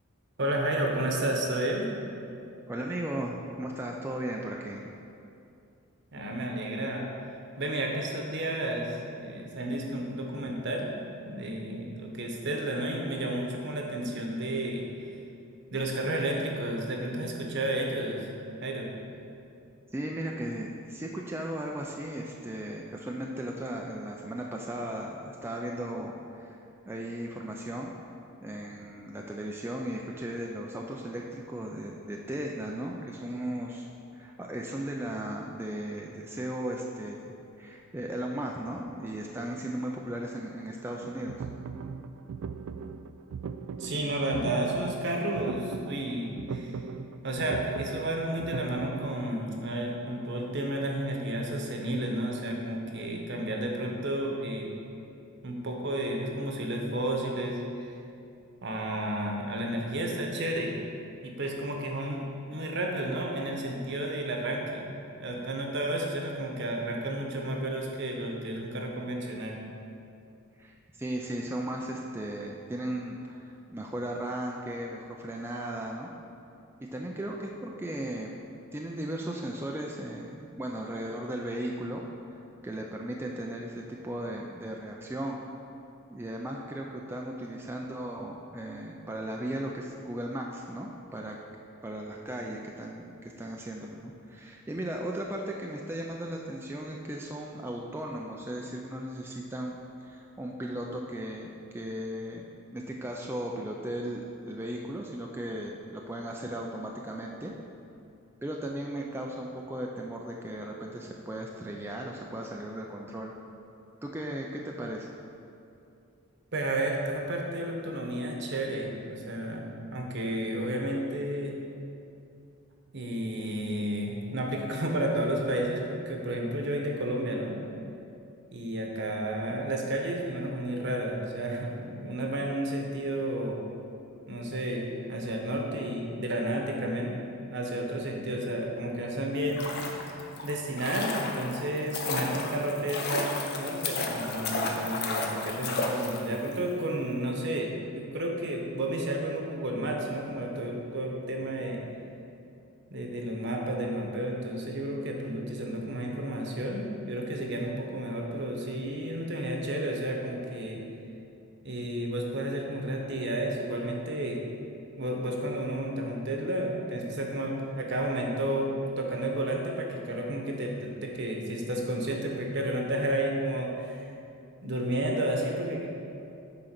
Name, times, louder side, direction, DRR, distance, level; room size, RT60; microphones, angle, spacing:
voice 1, 0.4-1.9 6.1-7.1 7.6-10.9 11.2-14.9 15.7-18.3 18.6-18.9 43.8-46.8 47.2-54.7 55.4-57.6 58.6-60.7 61.2-64.9 65.2-69.6 116.5-119.7 119.9-121.6 122.9-127.6 128.5-133.6 134.3-137.2 137.5-139.6 140.4-151.8 152.9-160.8 161.6-164.4 165.0-174.1 174.6-175.9, right 1 dB, 55° right, 1 dB, 1.0 m, -31 dB
voice 2, 2.7-4.8 19.9-26.6 26.9-27.9 28.4-33.9 34.1-41.4 70.6-76.1 76.9-78.4 78.7-82.0 82.6-85.4 86.1-91.4 91.8-99.8 100.0-102.5 102.7-107.5 108.4-113.3 114.0-115.1, right 1 dB, 10° right, -1 dB, 0.4 m, -36 dB
sound 1, 41.0-49.1, right 5 dB, 85° right, 0.3 m, -39 dB
sound 2, 139.4-146.5 146.8-146.9, left 2 dB, 50° left, 0.8 m, -32 dB
8.8 x 3.8 x 5.9 m, 2.6 s
head